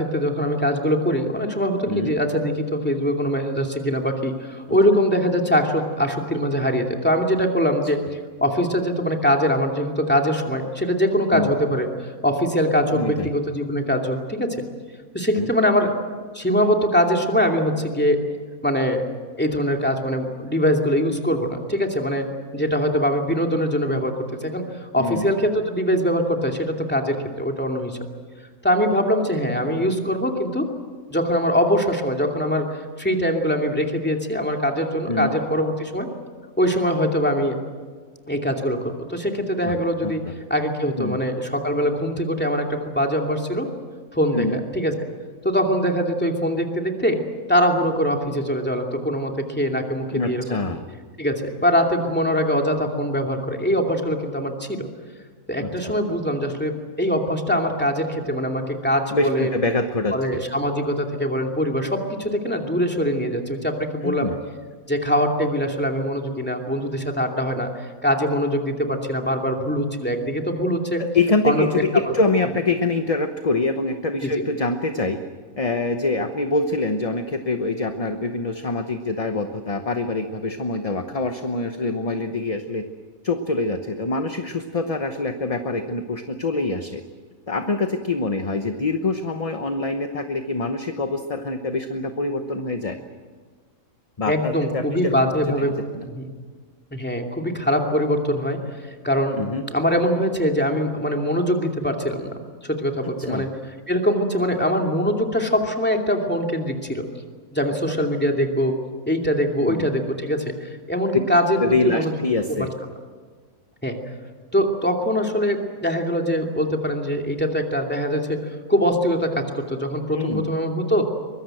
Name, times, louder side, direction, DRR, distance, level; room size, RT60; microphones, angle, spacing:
voice 1, 0.0-14.7 15.1-15.9 16.3-18.2 18.6-19.0 19.4-22.3 22.5-24.1 24.4-28.0 28.6-30.7 31.1-36.1 36.6-37.6 38.3-40.2 40.5-43.7 44.1-44.9 45.4-47.2 47.5-50.4 51.2-54.9 55.5-59.6 60.1-64.3 64.9-71.0 71.4-71.7 74.2-74.3 94.3-95.7 96.1-96.3 96.9-99.4 99.7-102.3 102.6-103.5 103.9-107.0 107.5-108.8 109.1-112.1 112.6-112.7 113.8-114.0 114.5-118.4 118.7-121.0, equal, 5° left, 2 dB, 2.6 m, -22 dB
voice 2, 12.9-13.3 15.4-15.5 24.9-25.3 35.1-35.3 39.6-39.7 40.0-40.3 41.0-41.2 44.3-44.6 50.1-50.8 55.6-55.7 59.1-60.1 64.0-64.4 71.0-75.2 75.6-82.9 83.2-87.0 87.5-93.0 94.2-95.2 95.6-95.7 95.9-96.0 99.4-99.6 103.2-103.5 109.5-109.9 111.6-112.7 120.1-120.4, left 2 dB, 30° left, 7 dB, 0.9 m, -25 dB
23.5 x 22.0 x 7.8 m, 1.5 s
omnidirectional pair, 1.6 m